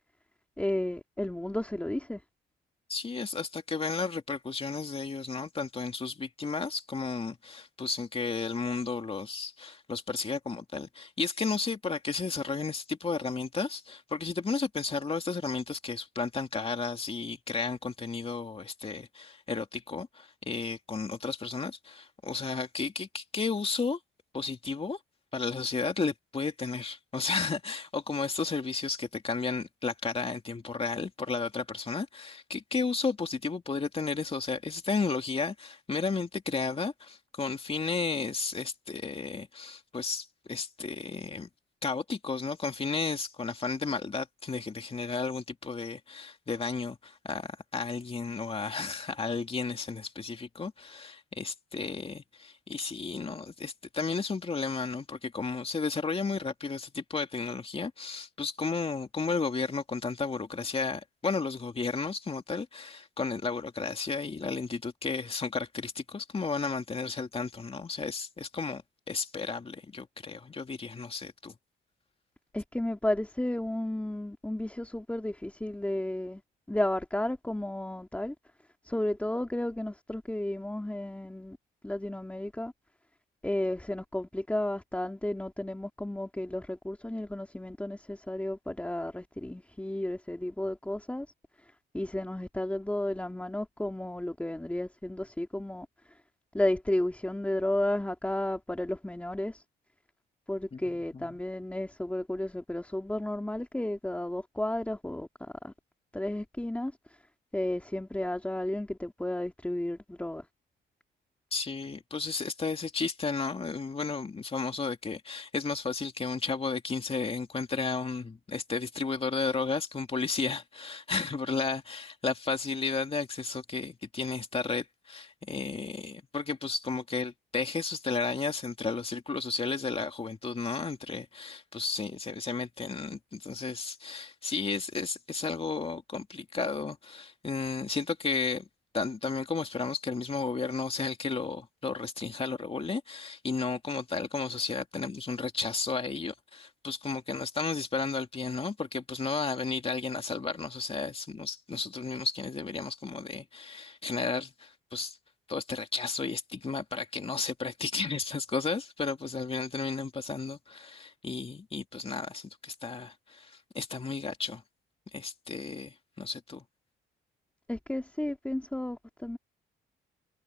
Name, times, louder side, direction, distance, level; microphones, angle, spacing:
voice 1, 0.6-2.2 72.5-76.4 76.7-78.3 78.8-81.6 81.8-82.7 83.4-91.3 91.6-96.2 96.5-99.6 100.5-105.7 106.1-106.9 107.5-110.5 167.7-169.4, left 1 dB, 5° left, 2.3 m, -33 dB
voice 2, 2.9-24.0 24.3-25.0 25.3-41.5 41.8-68.8 69.1-71.5 100.7-100.8 101.1-101.2 111.5-138.7 138.9-155.2 155.5-164.6 165.1-166.6, left 4 dB, 30° left, 2.4 m, -33 dB
cardioid pair, 90°, 20 cm